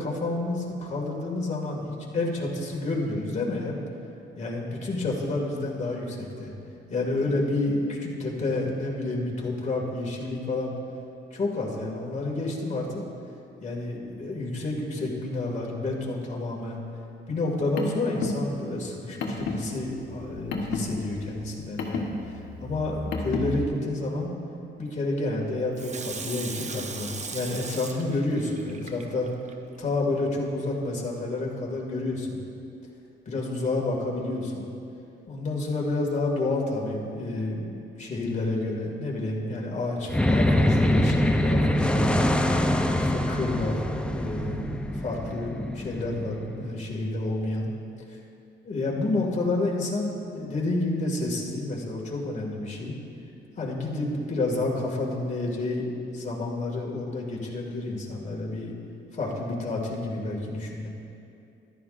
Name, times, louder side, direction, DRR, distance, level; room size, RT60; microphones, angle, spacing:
voice 1, 0.0-3.8 4.4-6.5 6.9-10.7 11.3-13.0 13.6-16.8 17.3-24.3 24.8-29.3 29.8-32.4 33.3-34.7 35.3-42.1 43.0-43.9 44.1-47.7 48.6-52.9 53.6-55.9 56.1-58.7 59.1-60.9, left 2 dB, 35° left, -2 dB, 2.2 m, -29 dB
Car, 17.4-23.7, left 3 dB, 75° left, 1.4 m, -32 dB
Water tap faucet / Sink (filling or washing), 25.8-29.5 30.0-30.1, right 4 dB, 35° right, 0.8 m, -38 dB
sound 1, 40.1-46.7, left 1 dB, 5° left, 0.6 m, -24 dB
14.0 x 12.0 x 2.6 m, 2.7 s
cardioid pair, 90°, 20 cm